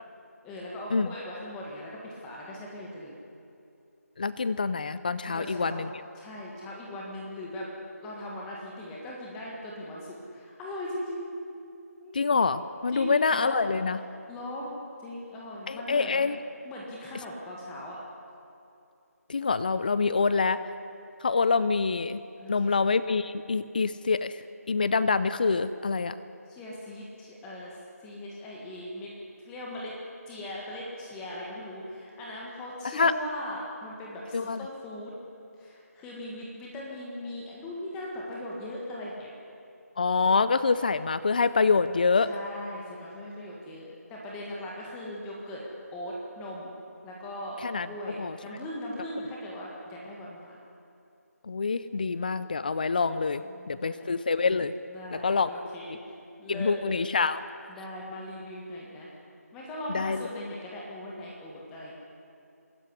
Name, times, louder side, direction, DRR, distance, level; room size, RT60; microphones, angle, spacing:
voice 1, 0.4-3.1 5.3-5.9 6.1-7.7 8.0-11.4 12.0-12.3 12.9-13.7 14.3-16.3 16.6-18.0 22.4-22.8 26.5-29.1 29.4-29.9 30.3-35.1 35.5-39.3 42.2-45.6 45.9-46.7 47.0-50.6 53.4-54.1 54.9-56.0 56.4-56.7 57.7-59.2 59.5-62.0, left 1 dB, 5° left, -3 dB, 1.7 m, -39 dB
voice 2, 4.2-5.9 12.1-14.0 15.7-16.4 19.3-20.6 21.2-22.2 22.5-24.4 24.7-26.1 32.9-33.1 34.3-34.7 40.0-42.3 47.6-47.9 48.1-48.4 51.4-53.4 53.7-54.7 55.1-55.5 56.5-57.4 59.9-60.3, left 4 dB, 30° left, 14 dB, 0.5 m, -26 dB
24.0 x 14.0 x 9.8 m, 2.7 s
figure-of-eight pair, 170°, 9 cm